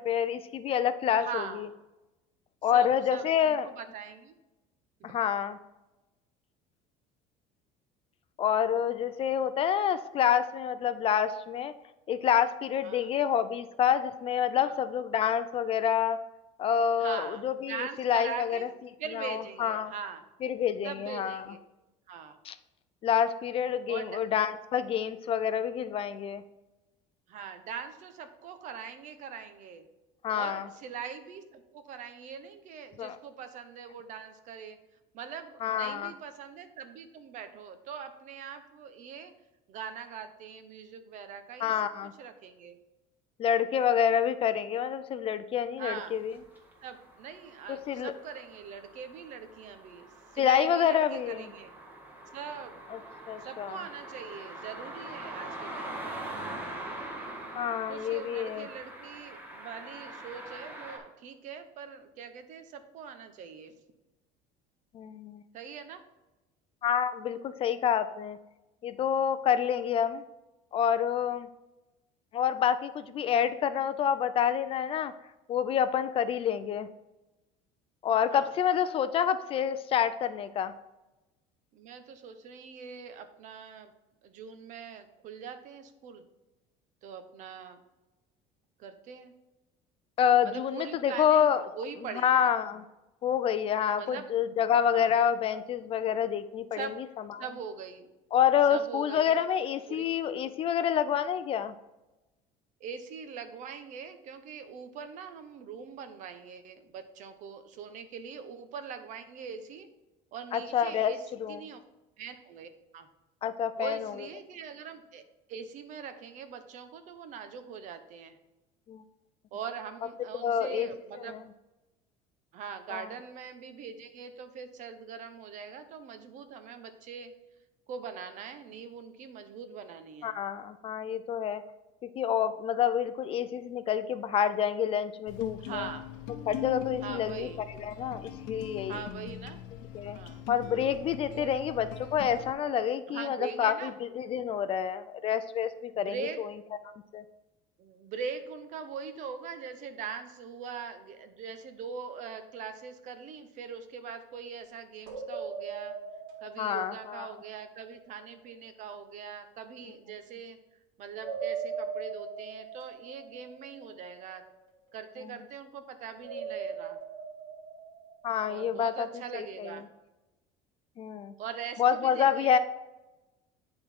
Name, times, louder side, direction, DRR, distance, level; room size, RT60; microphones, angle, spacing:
voice 1, 0.0-1.7 2.6-3.7 5.0-5.6 8.4-11.7 12.1-16.2 16.6-18.6 19.1-19.9 20.4-21.5 22.5-22.6 23.0-26.4 30.2-30.7 33.0-33.2 35.6-36.1 41.6-42.1 43.4-46.3 47.9-48.1 50.4-51.4 52.9-53.0 53.3-53.8 56.3-56.6 57.6-58.7 64.9-65.4 66.8-68.4 68.8-70.2 70.7-71.5 72.3-75.1 75.5-76.9 78.0-80.7 90.2-91.6 92.2-92.8 93.2-96.9 98.3-101.7 110.5-111.1 111.4-111.6 113.4-114.1 118.9-119.0 120.4-120.9 121.2-121.4 122.9-123.1 130.2-131.6 132.2-135.9 136.5-137.5 137.8-139.0 139.9-140.2 140.5-146.5 147.1-147.2 156.6-157.3 168.2-169.1 169.3-169.8 171.0-171.3 171.8-172.6, left 9 dB, 35° left, 12 dB, 0.4 m, -28 dB
voice 2, 1.1-1.7 2.6-4.3 5.1-5.2 12.8-13.1 14.6-14.7 17.0-18.7 19.0-20.2 20.8-21.6 22.1-22.4 23.9-24.2 27.3-29.8 30.3-34.8 35.1-39.3 39.7-41.7 42.2-42.8 45.8-46.1 46.8-50.1 50.4-51.7 52.3-52.8 53.4-56.2 57.9-63.7 65.5-66.0 78.3-78.5 81.7-83.9 84.2-86.2 87.0-87.8 88.8-89.3 90.4-92.4 94.0-94.3 94.9-95.1 96.7-96.9 97.4-98.1 98.7-99.5 99.9-100.1 102.8-109.9 110.3-111.2 111.5-111.8 112.2-113.1 113.8-115.2 115.5-118.4 119.5-121.4 122.5-127.3 127.9-130.4 135.7-136.1 137.0-137.6 138.9-139.6 140.1-140.4 141.3-141.5 143.1-143.9 145.9-146.4 147.8-156.0 156.4-160.6 161.0-164.4 164.9-167.0 168.5-169.9 171.4-172.6, right 6 dB, 55° right, 9 dB, 0.9 m, -42 dB
sound 1, 46.3-61.0, right 1 dB, 10° right, 1.6 m, -43 dB
sound 2, 135.3-142.5, left 12 dB, 85° left, 0.7 m, -41 dB
sound 3, 155.1-158.0 161.1-164.5 166.2-168.9, right 6 dB, 80° right, 1.9 m, -40 dB
10.5 x 3.8 x 4.3 m, 1.0 s
cardioid pair, 130°, 15 cm